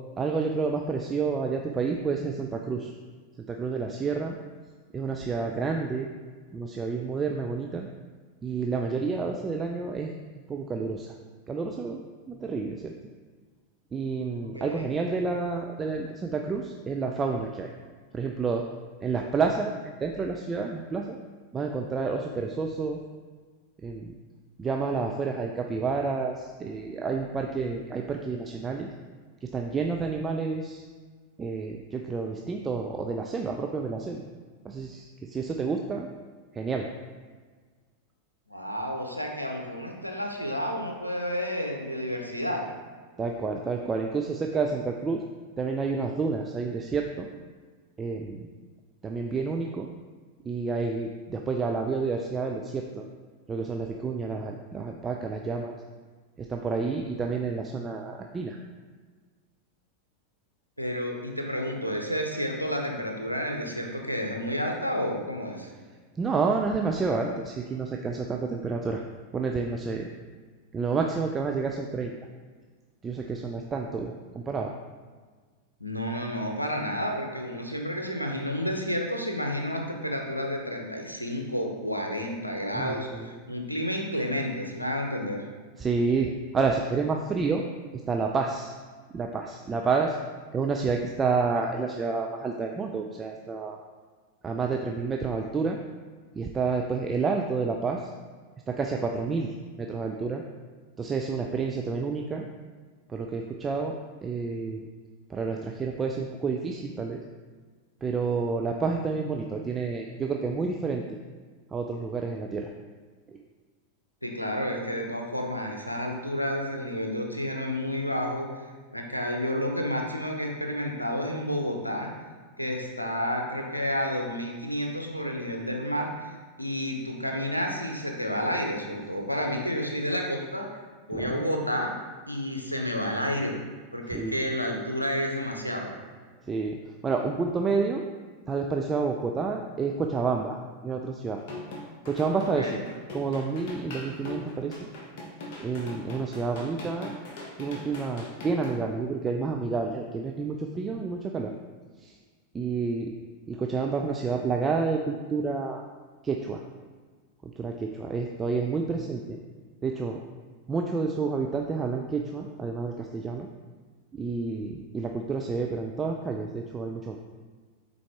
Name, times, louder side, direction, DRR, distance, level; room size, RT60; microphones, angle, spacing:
voice 1, 0.2-2.9 3.5-4.4 4.9-6.1 6.5-7.9 8.4-10.1 10.5-11.1 11.5-12.0 12.3-12.9 13.9-17.7 18.1-18.6 19.0-21.2 21.5-23.0 23.8-24.1 24.6-28.9 29.4-30.8 31.4-34.2 34.6-36.1 36.5-36.9 43.2-45.2 45.6-47.3 48.0-48.5 49.0-49.9 50.5-53.1 53.5-55.7 56.4-58.6 66.2-69.0 69.3-70.1 70.7-72.1 73.0-74.7 82.7-83.3 85.8-87.6 88.1-88.7 89.1-90.2 90.5-93.8 94.4-95.8 96.4-98.0 98.7-99.5 99.8-100.4 101.0-102.4 103.1-104.0 104.2-104.9 105.3-107.2 108.0-111.2 111.7-112.7 113.3-113.4 131.1-131.4 134.1-134.4 136.5-136.8 137.0-138.0 138.5-141.4 142.1-142.7 143.1-144.9 145.6-147.1 147.6-151.5 152.0-152.1 152.5-153.1 153.5-155.8 156.2-156.6 157.4-159.4 159.8-160.2 160.7-163.5 164.1-167.2, right 4 dB, 20° right, 2 dB, 0.4 m, -29 dB
voice 2, 14.5-14.9 38.5-42.6 60.8-65.7 75.8-85.4 114.2-118.6 118.9-122.1 122.6-130.7 131.1-132.0 132.3-133.6 133.9-135.9 142.6-142.8, equal, 85° left, 2 dB, 0.8 m, -30 dB
sound 1, 141.4-148.8, left 2 dB, 50° left, 1.1 m, -41 dB
7.5 x 4.1 x 3.4 m, 1.5 s
figure-of-eight pair, 90°, 0 cm